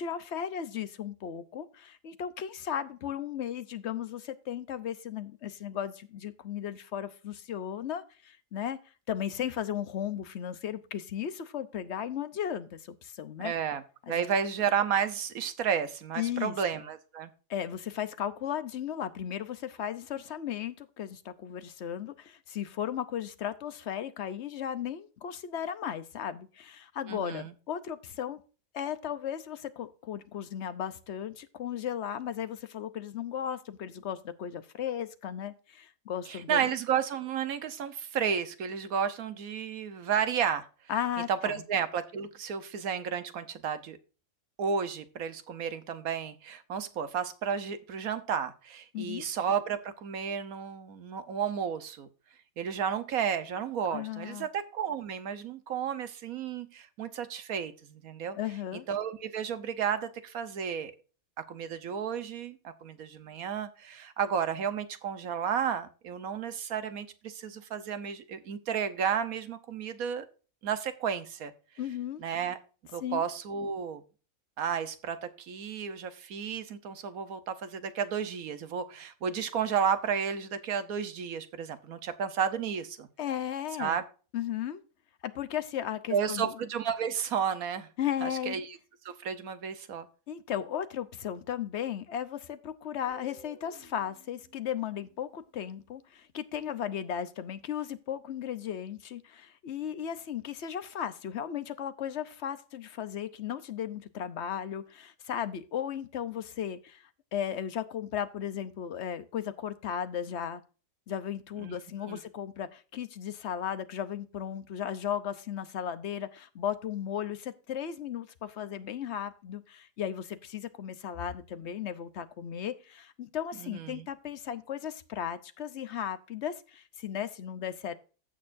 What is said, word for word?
tirar férias disso um pouco. Então, quem sabe por um mês, digamos, você tenta ver se ne esse negócio de de comida de fora funciona, né, também sem fazer um rombo financeiro, porque se isso for pegar, aí não adianta essa opção, né. É, A daí gente vai gerar mais estresse, mais Isso. problemas, né. É, você faz calculadinho lá. Primeiro você faz esse orçamento que a gente tá conversando, se for uma coisa estratosférica, aí já nem considera mais, sabe. Agora, Uhum. outra opção é talvez você co co cozinhar bastante, congelar, mas aí você falou que eles não gostam, porque eles gostam da coisa fresca, né, gostam Não, do eles gostam não é nem questão fresco, eles gostam de variar. Ah, Então, por tá. exemplo, aquilo que se eu fizer em grande quantidade hoje, para eles comerem também, vamos supor, eu faço para ja para o jantar e Uhum. sobra para comer no no no almoço, eles já não quer, já não gostam. Eles Ah. até comem, mas não comem, assim, muito satisfeitos, entendeu. Aham. Então eu me vejo obrigada a ter que fazer a comida de hoje, a comida de amanhã. Agora, realmente congelar, eu não necessariamente preciso fazer a mes e entregar a mesma comida na sequência, Uhum. né. Eu Sim. posso: "Ah, esse prato aqui eu já fiz, então só vou voltar a fazer daqui a dois dias. Eu vou vou descongelar para eles daqui a dois dias", por exemplo. Não tinha pensado nisso, É. sabe. Uhum. É porque, assim, a Eu questão do sofro de uma vez só, né. Acho que é É. isso, sofrer de uma vez só. Então, outra opção também é você procurar receitas fáceis, que demandem pouco tempo, que tenha variedade também, que use pouco ingrediente e e, assim, que seja fácil, realmente aquela coisa fácil de fazer, que não te dê muito trabalho, sabe. Ou então você, eh, já comprar, por exemplo, eh, coisa cortada já, já vem tudo, assim, ou Uhum. você compra kit de salada que já vem pronto, já joga, assim, na saladeira, bota um molho, isso é três minutos para fazer bem rápido, e aí você precisa comer salada também, né, voltar a comer. Então, assim, Uhum. tentar pensar em coisas práticas e rápidas, se, né, se não der certo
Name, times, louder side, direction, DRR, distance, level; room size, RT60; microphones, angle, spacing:
voice 1, 0.0-8.8 9.1-13.5 14.1-14.3 16.2-16.5 17.5-28.4 28.7-36.7 40.9-41.5 48.9-49.3 53.9-54.5 58.3-58.9 71.8-72.2 73.0-73.2 83.2-84.0 84.3-84.8 85.2-86.5 88.0-88.6 90.3-110.6 111.1-127.9, left 9 dB, 55° left, 12 dB, 1.0 m, -35 dB
voice 2, 13.4-13.8 14.1-17.3 27.1-27.5 36.3-40.7 41.3-44.0 44.6-52.1 52.6-58.4 58.9-60.9 61.4-70.3 70.6-71.5 72.2-72.6 72.9-74.0 74.6-83.1 83.8-84.0 86.1-87.9 88.2-88.8 89.0-90.1 111.6-111.8 112.0-112.2 123.6-124.1, right 7 dB, 75° right, 11 dB, 1.4 m, -32 dB
Guitar, 93.1-96.0, right 1 dB, 50° right, 4.1 m, -55 dB
15.0 x 6.6 x 2.6 m, 0.35 s
omnidirectional pair, 1.5 m